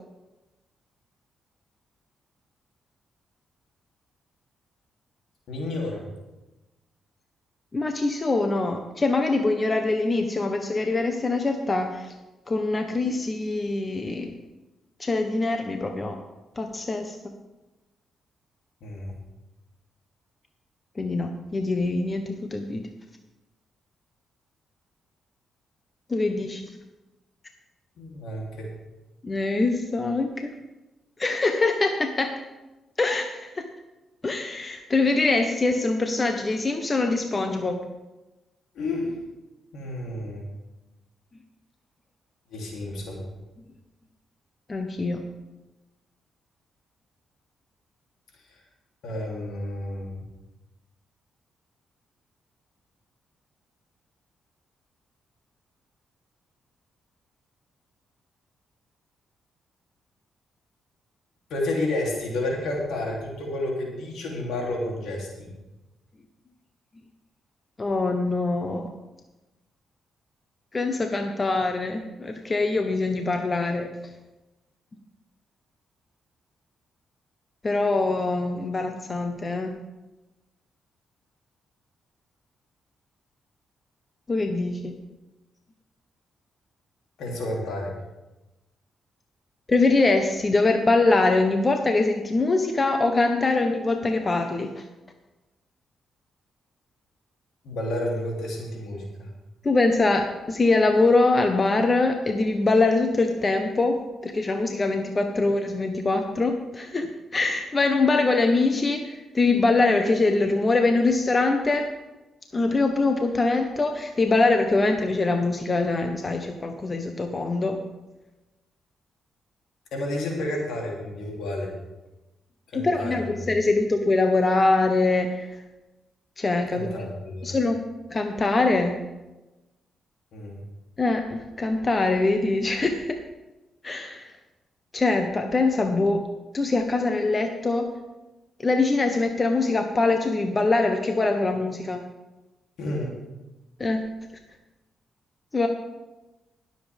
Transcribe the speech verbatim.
Ma ci sono, cioè magari puoi ignorarli all'inizio, ma penso che arriveresti a una certa con una crisi, cioè, di nervi proprio pazzesca. Quindi no, io direi niente foto e video. Tu che dici? Anche. Eh, mi sa anche. Preferiresti essere un personaggio dei Simpson o di SpongeBob? Mm, I Simpson. Anch'io. Ehm, Preferiresti dover cantare tutto quello che dici o mimarlo con gesti? Oh no, penso cantare, perché io ho bisogno di parlare. Però imbarazzante, eh? Tu che dici? Penso cantare. Preferiresti dover ballare ogni volta che senti musica o cantare ogni volta che parli? Ballare ogni volta che senti musica. Tu pensa, sì, al lavoro, al bar e devi ballare tutto il tempo, perché c'è la musica ventiquattro ore su ventiquattro. Vai in un bar con gli amici, devi ballare perché c'è il rumore, vai in un ristorante, al primo, primo appuntamento, devi ballare perché ovviamente c'è la musica, cioè, sai, c'è qualcosa di sottofondo. Eh, ma devi sempre cantare, quindi è uguale. E però almeno Cantare, puoi stare seduto, puoi lavorare, cioè, cantare. capito? Solo cantare. Mm. Eh, cantare, vedi? Cioè, pa- pensa, boh, tu sei a casa nel letto, la vicina si mette la musica a palla e tu devi ballare perché quella è la musica. Mm. Eh, va.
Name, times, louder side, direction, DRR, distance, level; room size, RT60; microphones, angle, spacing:
voice 1, 5.5-6.0 18.8-19.1 28.0-28.7 38.7-39.2 39.7-40.4 42.5-43.2 49.0-50.2 61.5-65.5 87.2-87.9 97.6-99.3 119.9-121.7 122.7-123.5 126.7-127.5 130.3-130.6 142.8-143.1, left 1 dB, 75° left, -1 dB, 3.2 m, -30 dB
voice 2, 7.7-12.1 12.5-14.3 15.0-16.2 16.6-17.2 21.0-22.9 26.1-26.6 29.2-30.5 31.2-32.4 33.0-33.7 34.2-37.9 44.7-45.2 67.8-68.9 70.7-74.1 77.6-79.7 84.3-84.9 89.7-94.8 99.6-104.0 104.2-111.9 112.5-117.8 122.7-125.6 126.4-126.9 127.4-127.8 128.1-129.0 131.0-133.2 133.8-134.3 134.9-136.2 136.5-137.9 138.6-142.0 143.8-144.0 145.5-145.7, left 3 dB, 35° left, 5 dB, 1.2 m, -23 dB
20.0 x 7.8 x 3.6 m, 1.0 s
supercardioid pair, 55°, 0 cm